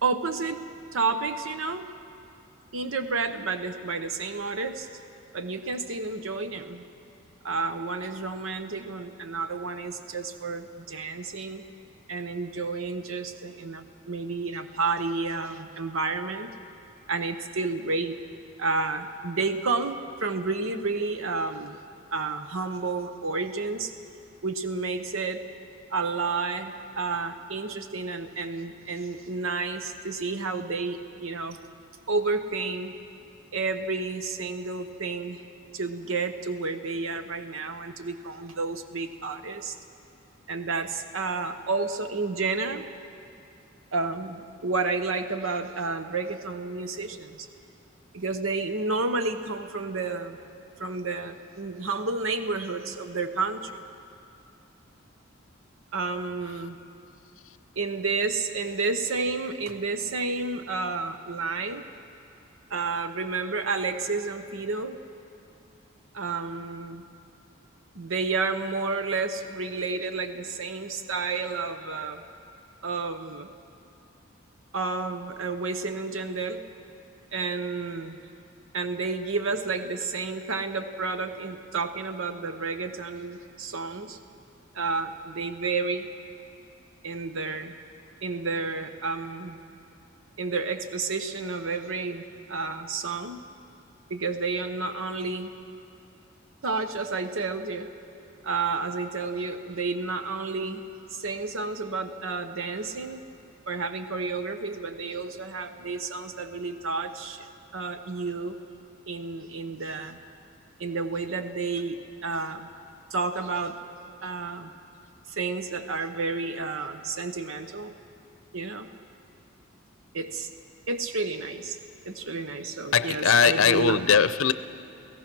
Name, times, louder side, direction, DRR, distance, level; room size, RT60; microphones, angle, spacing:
voice 1, 0.0-0.6 0.9-1.9 2.7-4.9 5.3-6.8 7.4-11.6 12.1-16.5 17.1-18.2 18.6-21.8 22.1-23.9 24.4-25.4 25.9-31.6 32.1-32.9 33.5-35.4 35.7-39.8 40.5-42.9 43.9-47.5 48.1-50.4 50.8-53.8 55.9-56.8 57.8-61.8 62.7-65.0 66.1-67.0 67.9-72.2 72.8-73.5 74.7-76.6 77.3-78.2 78.7-84.2 84.7-86.1 87.0-87.7 88.2-89.6 90.4-93.4 94.1-95.5 96.6-97.9 98.4-100.8 101.1-103.2 103.7-108.6 109.1-110.2 110.8-112.7 113.1-113.8 114.2-114.7 115.3-117.9 118.5-118.9 120.1-120.5 120.9-121.8 122.0-124.0, right 4 dB, 80° right, 9 dB, 0.9 m, -30 dB
voice 2, 122.9-124.5, left 6 dB, 80° left, 14 dB, 0.6 m, -20 dB
29.0 x 16.5 x 6.1 m, 2.7 s
head